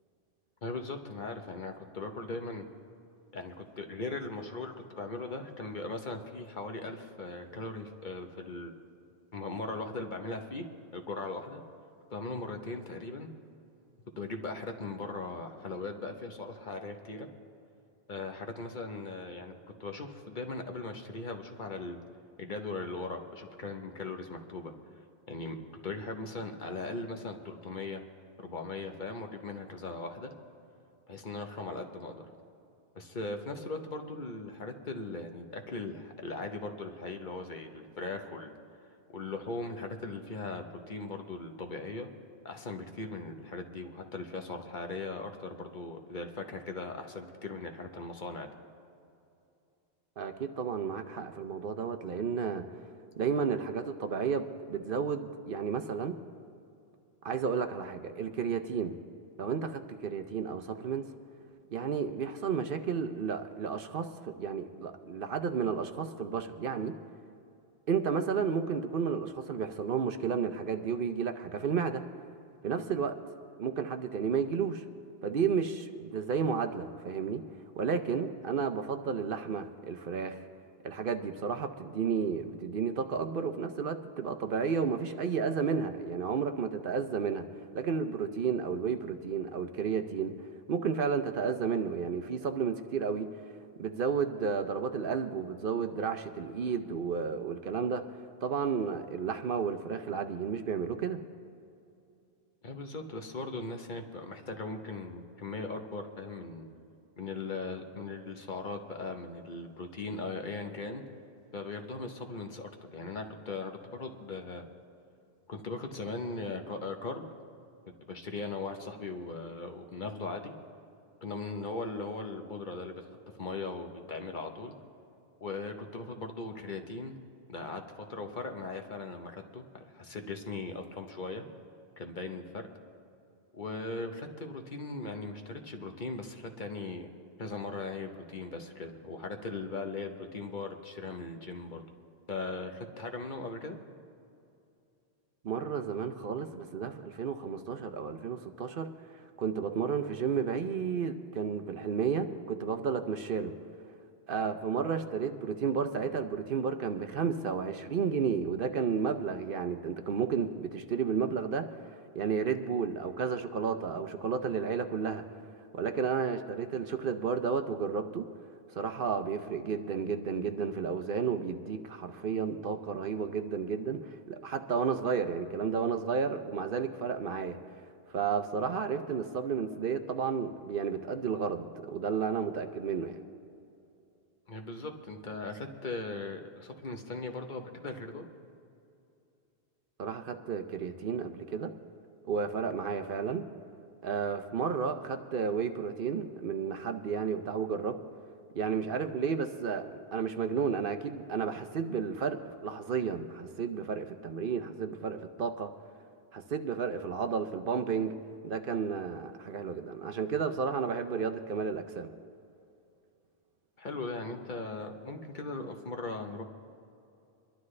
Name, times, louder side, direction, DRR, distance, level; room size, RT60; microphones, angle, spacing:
voice 1, 0.6-2.6 3.3-8.7 9.3-10.7 10.9-11.6 12.1-13.3 14.2-17.3 18.1-19.5 19.8-22.0 22.4-24.7 25.3-28.0 28.4-30.3 31.1-32.3 32.9-38.5 39.1-42.1 42.4-48.5 102.6-106.7 107.2-111.0 111.5-114.6 115.5-117.3 118.0-120.5 121.2-122.9 123.3-124.7 125.4-127.2 127.5-131.4 132.0-132.7 133.5-137.1 137.4-141.8 142.3-143.8 184.5-188.3 213.8-216.4, left 3 dB, 50° left, 5 dB, 1.0 m, -39 dB
voice 2, 50.2-52.6 53.2-56.1 57.2-59.0 59.4-61.0 61.7-66.9 67.9-72.0 72.6-73.1 73.6-74.8 75.2-77.4 77.8-80.4 80.8-87.4 87.7-90.3 90.7-93.3 93.8-98.0 98.4-101.2 145.4-148.9 149.4-153.5 154.3-165.2 165.7-168.3 168.7-177.8 178.1-183.2 190.0-191.7 192.2-193.4 194.0-198.0 198.5-205.7 206.3-208.1 208.4-212.1, right 6 dB, 60° right, 7 dB, 0.8 m, -32 dB
23.0 x 12.0 x 3.2 m, 2.6 s
omnidirectional pair, 1.1 m